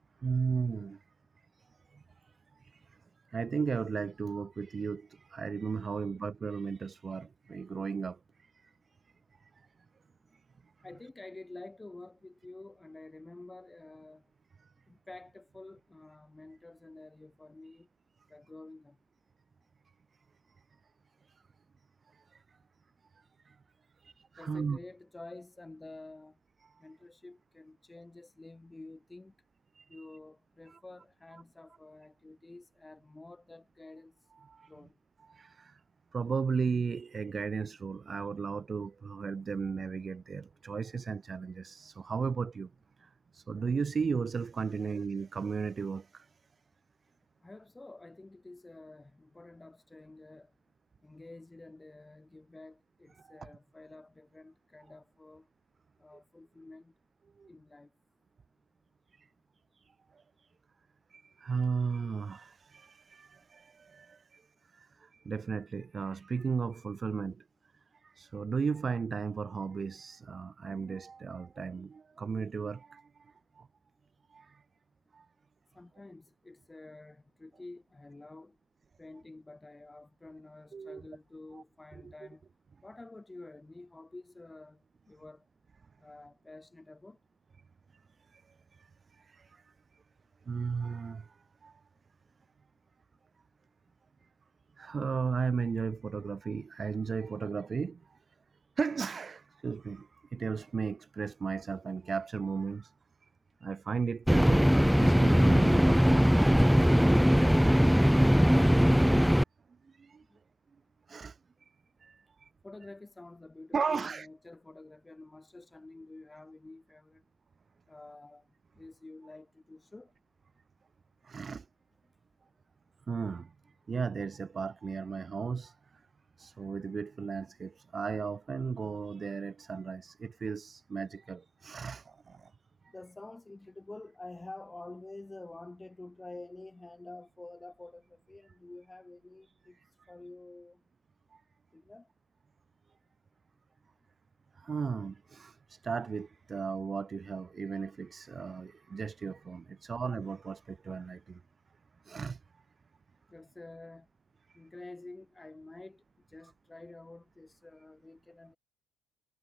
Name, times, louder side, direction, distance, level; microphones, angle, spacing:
voice 1, 0.2-1.0 1.9-2.0 2.6-2.8 3.3-8.2 8.6-8.7 9.4-9.5 22.1-22.4 23.4-23.5 24.0-24.8 26.6-26.7 29.7-30.1 30.7-30.8 34.4-34.7 35.2-35.8 36.1-42.7 43.0-46.3 53.2-53.5 57.4-57.5 59.2-59.3 59.7-59.8 60.4-60.5 61.1-64.5 64.7-67.4 68.0-73.1 73.6-73.7 74.3-74.6 75.1-75.2 80.7-81.0 81.5-81.6 82.0-82.1 88.3-88.4 88.7-89.6 90.5-91.4 91.6-91.8 94.8-98.2 98.8-102.9 103.6-106.4 109.9-110.2 111.1-111.4 112.0-112.5 113.7-114.3 121.2-121.7 123.1-123.5 123.9-125.8 126.4-132.5 144.6-151.4 152.0-152.4, right 5 dB, 35° right, 1.3 m, -35 dB
voice 2, 10.8-14.2 14.9-17.9 18.3-19.0 24.4-26.3 26.8-29.3 29.9-34.1 34.7-34.9 47.4-50.5 51.0-55.5 56.0-56.9 57.5-57.9 75.7-78.5 79.0-82.4 82.8-84.8 85.1-85.4 86.0-87.2 110.3-110.4 112.6-117.2 117.9-118.4 118.8-120.1 132.9-139.8 140.1-140.8 141.7-142.1 153.3-154.1 154.5-156.0 156.3-158.6, left 2 dB, 15° left, 4.3 m, -49 dB
sound 1, 104.3-109.4, equal, ahead, 0.5 m, -21 dB
hypercardioid pair, 65°, 0 cm